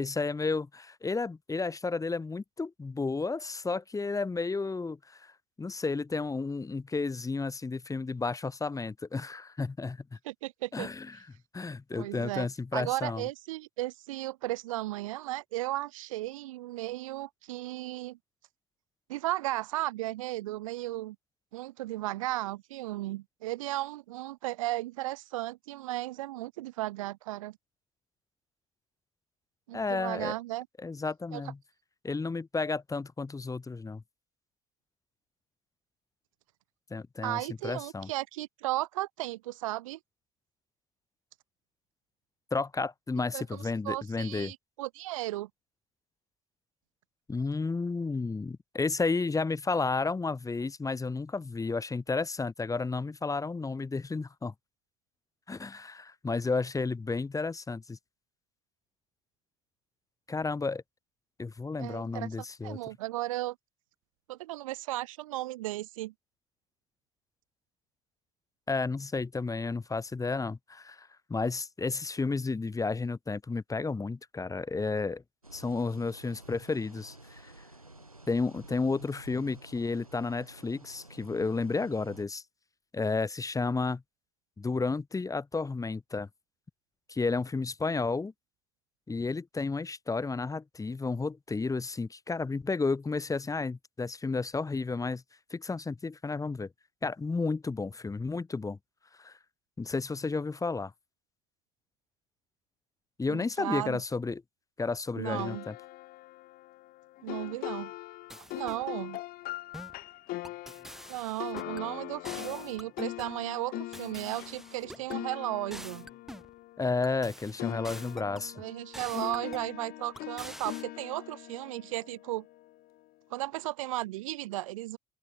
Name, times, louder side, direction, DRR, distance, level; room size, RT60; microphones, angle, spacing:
voice 1, 0.0-5.3 5.6-10.2 10.7-11.2 11.5-13.3 29.7-30.3 30.8-31.6 32.0-34.0 36.9-38.1 42.5-44.5 47.3-54.5 55.5-58.0 60.3-60.8 61.4-62.8 68.7-75.2 75.5-77.7 78.3-82.4 82.9-84.0 84.6-86.3 87.1-88.3 89.1-95.2 95.5-96.7 97.0-98.8 99.2-99.4 99.8-100.9 103.2-104.4 104.8-105.7 116.8-118.5, left 4 dB, 20° left, 1.2 m, -32 dB
voice 2, 10.2-10.9 11.9-12.5 12.7-18.2 19.1-21.2 21.5-27.6 29.7-30.7 31.3-31.4 37.2-40.0 43.3-45.5 61.8-62.3 62.6-63.6 64.3-66.1 103.3-104.0 105.2-105.7 107.2-107.9 108.4-109.2 111.1-116.1 118.6-122.5 123.3-125.0, right 17 dB, 70° right, 0.5 m, -35 dB
sound 1, 75.4-82.2, right 2 dB, 90° right, 1.4 m, -51 dB
sound 2, 105.3-117.3 117.6-122.8, left 17 dB, 55° left, 1.7 m, -42 dB
sound 3, 108.3-108.9 109.7-110.0 110.4-111.8 112.2-113.4 113.9-115.2 115.7-116.5 117.0-118.5 118.9-119.7 120.2-120.8, equal, ahead, 3.4 m, -47 dB
open air
figure-of-eight pair, 50°, 18 cm